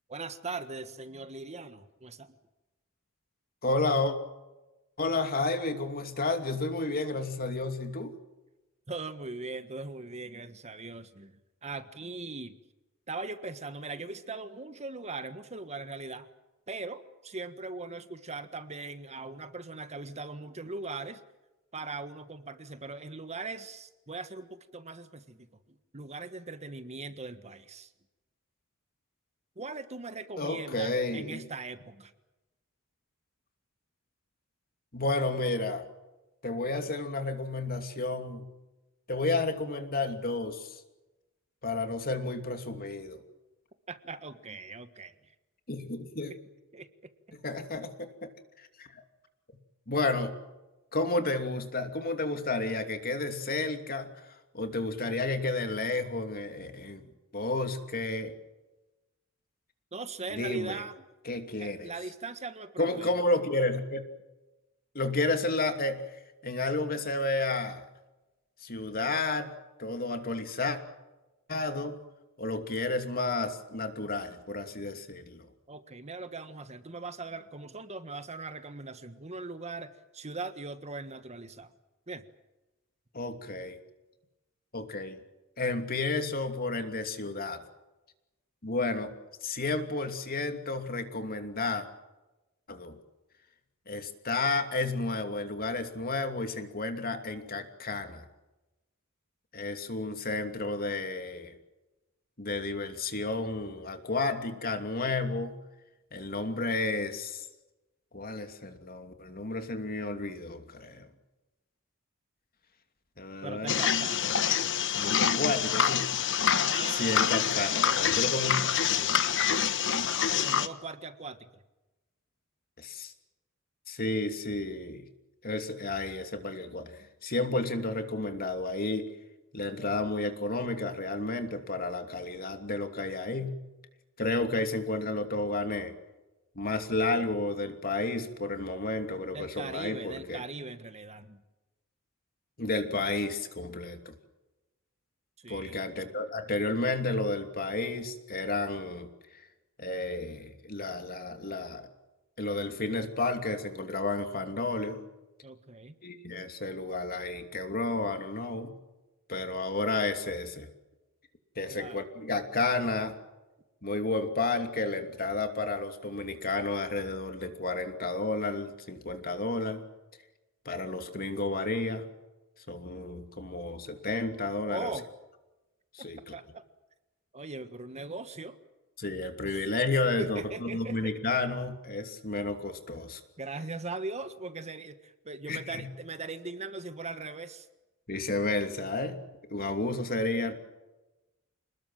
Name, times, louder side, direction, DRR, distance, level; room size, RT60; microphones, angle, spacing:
voice 1, 0.1-2.3 8.9-12.6 13.1-16.3 16.7-21.2 21.7-27.9 29.6-32.1 43.9-45.1 46.7-46.9 59.9-61.0 61.6-63.1 75.7-81.7 82.1-82.2 113.4-114.3 116.6-118.2 120.4-121.6 139.3-141.4 145.4-145.8 155.4-155.9 161.7-162.0 174.7-175.1 176.3-176.6 177.3-178.6 179.5-179.7 180.2-181.1 183.4-187.7, right 3 dB, 30° right, 11 dB, 1.5 m, -40 dB
voice 2, 3.6-4.1 5.0-8.1 30.4-31.5 34.9-35.8 36.4-38.5 39.1-40.8 41.6-43.2 45.7-46.3 47.4-48.3 48.6-49.0 49.9-50.3 50.9-54.1 54.5-57.0 57.3-58.3 60.3-60.8 61.2-61.9 62.8-64.0 64.9-66.0 66.4-67.8 68.6-69.5 69.8-70.8 71.5-72.0 72.4-75.5 83.1-83.8 84.7-85.2 85.6-87.6 88.6-89.1 89.4-91.9 92.7-93.0 93.9-98.2 99.5-101.6 102.4-105.6 106.1-107.5 108.1-111.1 113.2-113.8 114.2-114.3 114.9-116.0 116.9-119.1 119.4-119.5 122.8-123.1 123.9-125.0 125.4-129.1 129.5-133.5 134.2-135.9 136.5-140.4 142.6-144.1 145.5-149.4 149.8-151.8 152.4-155.0 156.0-158.7 159.3-160.7 161.6-163.2 163.8-169.8 170.6-172.1 172.7-174.9 175.9-176.3 179.0-183.2 185.5-185.9 188.1-189.2 189.5-190.5, left 2 dB, 45° left, 7 dB, 2.8 m, -31 dB
sound 1, 113.7-120.7, left 8 dB, 60° left, 1.3 m, -26 dB
27.5 x 20.5 x 7.6 m, 1.0 s
head